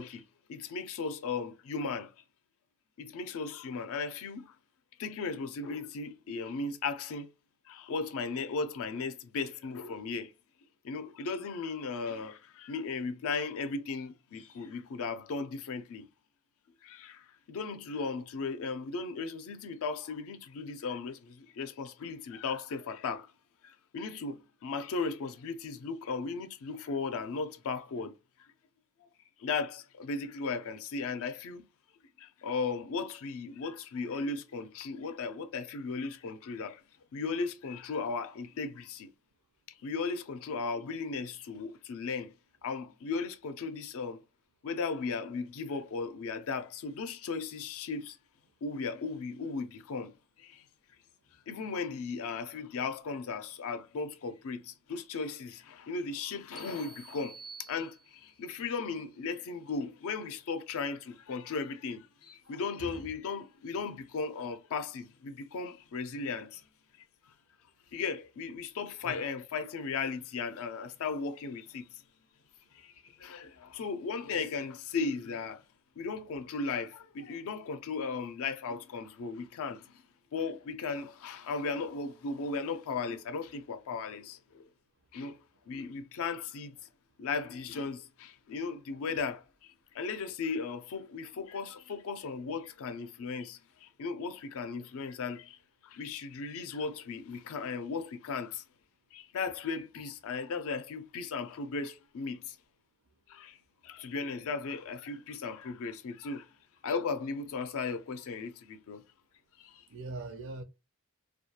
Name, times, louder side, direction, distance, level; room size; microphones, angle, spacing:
voice 1, 0.0-2.1 3.0-4.6 5.0-7.3 7.7-10.3 10.8-16.1 16.8-23.3 23.6-28.1 28.4-28.5 29.4-31.6 32.2-36.8 37.1-39.1 39.8-42.3 42.6-44.2 44.6-48.2 48.6-50.7 51.5-66.6 67.9-72.0 72.7-75.6 76.0-79.9 80.3-84.6 85.1-85.4 85.7-86.8 87.2-98.6 99.1-102.6 103.3-103.6 103.8-106.5 106.8-109.0 109.6-109.8, left 4 dB, 65° left, 0.4 m, -36 dB
sound 1, 56.5-58.5, right 4 dB, ahead, 0.4 m, -50 dB
voice 2, 109.9-110.6, right 2 dB, 60° right, 0.5 m, -41 dB
2.3 x 2.2 x 2.7 m
head